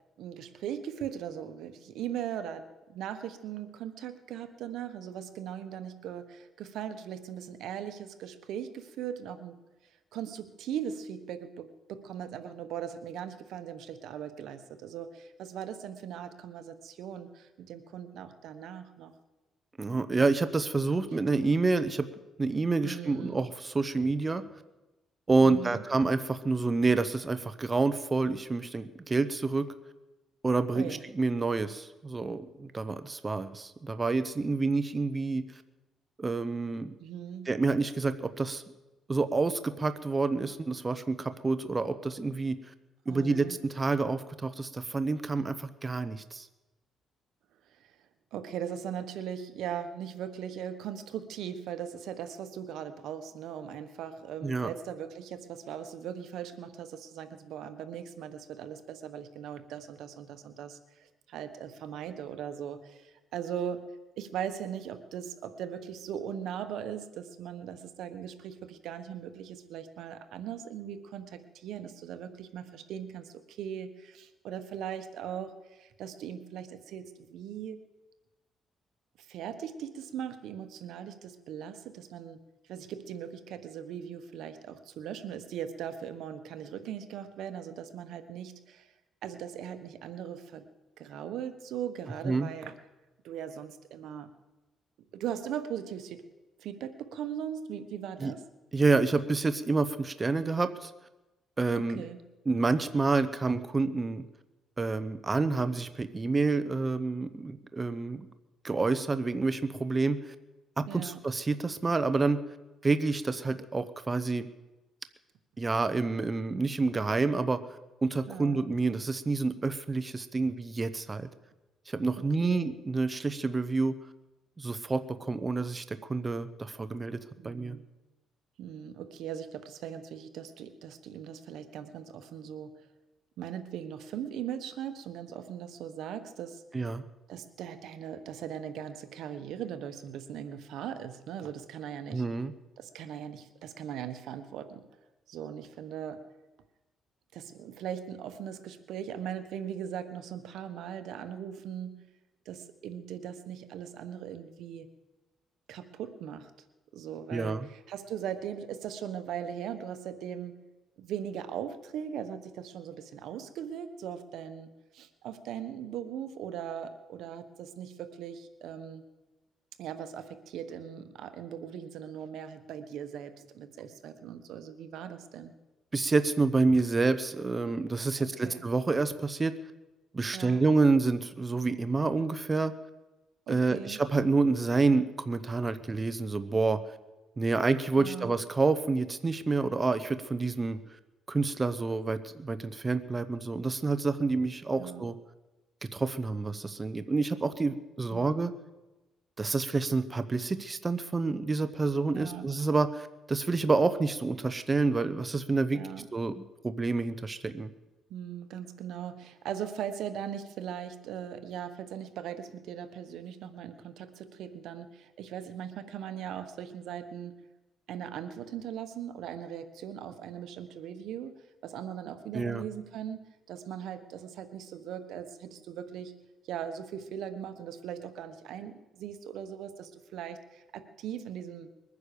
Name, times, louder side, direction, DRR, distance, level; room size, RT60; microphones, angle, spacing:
voice 1, 0.2-9.6 10.1-19.1 22.8-23.5 25.4-25.8 30.7-31.0 37.0-37.5 43.1-43.6 47.7-48.0 48.3-63.8 64.2-77.8 79.2-82.4 82.7-88.9 89.2-90.7 91.0-92.8 93.2-94.3 95.1-96.2 96.6-98.4 101.8-102.2 110.9-111.2 118.3-118.6 122.2-122.7 127.4-127.9 128.6-132.8 133.4-136.6 137.3-142.2 142.8-144.9 145.3-146.2 147.3-152.0 152.4-154.9 155.7-156.5 156.9-160.6 161.0-169.0 169.8-175.5 178.2-178.7 180.3-180.6 183.5-184.0 188.0-188.3 194.8-195.1 198.1-198.4 202.1-202.5 205.7-206.1 208.1-217.4 217.9-221.3 221.6-223.2 223.5-226.1 226.4-231.7, right 9 dB, 80° right, 10 dB, 1.3 m, -39 dB
voice 2, 19.8-22.1 22.4-24.4 25.3-29.7 30.4-35.4 36.2-37.0 37.5-38.6 39.1-42.6 43.1-46.5 54.4-54.7 92.2-92.5 98.2-98.3 98.7-100.9 101.6-102.0 102.5-104.3 104.8-108.3 108.6-110.3 110.8-112.4 112.8-114.5 115.6-117.6 118.0-121.3 121.9-123.9 124.6-127.2 127.4-127.8 136.7-137.0 142.1-142.5 157.3-157.7 175.9-179.5 180.1-182.7 183.5-186.8 187.4-190.8 191.3-195.1 195.8-198.5 199.4-205.8 206.1-207.7 222.3-222.6, right 3 dB, 25° right, 11 dB, 1.0 m, -28 dB
21.5 x 9.7 x 6.9 m, 1.1 s
cardioid pair, 90°, 0 cm